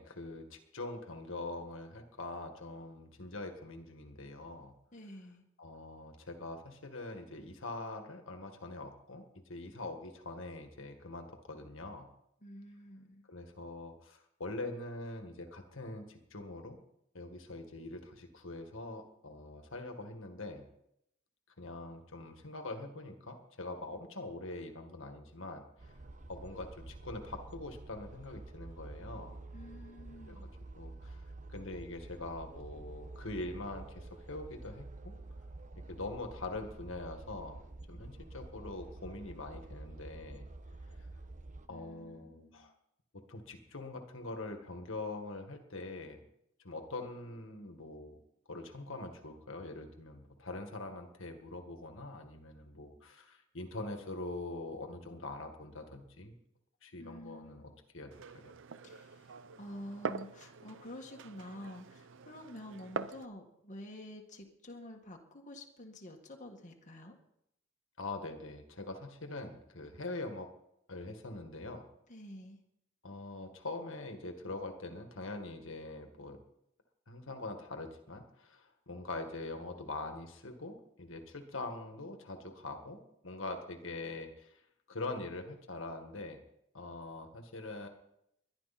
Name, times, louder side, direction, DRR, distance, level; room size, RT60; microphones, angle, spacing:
voice 1, 0.0-4.7 5.6-12.1 13.3-16.8 17.1-20.7 21.6-25.9 26.3-29.4 30.3-30.4 30.7-31.2 31.5-35.1 35.8-37.6 37.9-40.5 41.7-42.7 43.1-46.2 46.6-48.2 48.5-56.4 56.8-58.1 58.4-58.5 68.0-70.5 70.9-71.8 73.0-76.4 77.1-84.6 84.9-86.4 86.7-87.9, left 2 dB, 65° left, 5 dB, 1.9 m, -43 dB
voice 2, 4.9-5.4 12.4-13.2 29.5-30.5 41.7-42.7 57.0-57.8 58.8-67.1 72.1-72.6, left 1 dB, 35° left, 1 dB, 1.8 m, -49 dB
sound 1, 25.8-41.7, right 2 dB, 40° right, 1.0 m, -49 dB
Glass, 58.1-63.2, right 5 dB, 65° right, 0.7 m, -44 dB
21.5 x 11.5 x 4.3 m, 0.78 s
head